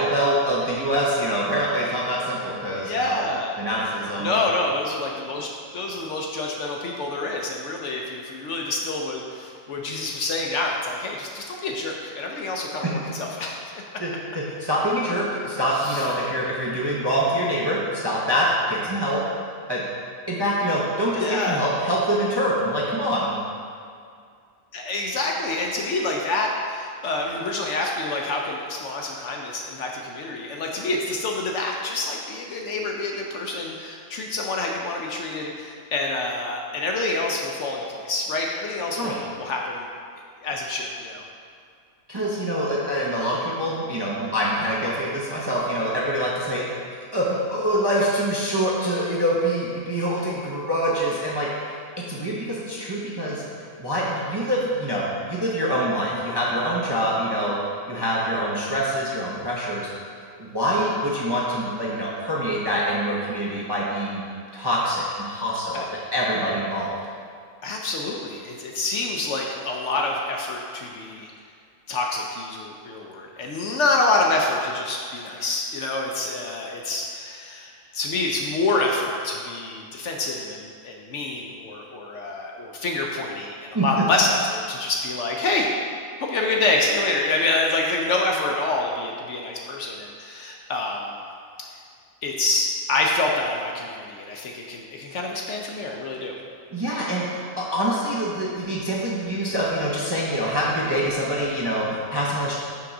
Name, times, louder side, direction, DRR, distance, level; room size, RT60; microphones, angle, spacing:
voice 1, 0.0-3.2 3.6-4.3 14.0-19.2 19.7-19.8 20.3-23.4 39.0-39.3 42.1-46.6 47.1-51.8 52.1-53.4 53.8-57.6 57.9-59.9 60.4-64.2 64.5-65.8 66.1-66.9 83.7-83.8 96.7-102.5, equal, 25° right, -6 dB, 0.6 m, -25 dB
voice 2, 2.7-3.5 4.2-13.6 15.7-16.0 21.2-21.6 24.7-39.9 40.4-41.2 65.7-65.9 67.6-71.3 71.9-85.7 86.3-91.1 91.6-91.7 92.2-96.3, left 2 dB, 65° left, 0 dB, 0.8 m, -27 dB
5.9 x 3.7 x 5.9 m, 2.2 s
omnidirectional pair, 1.5 m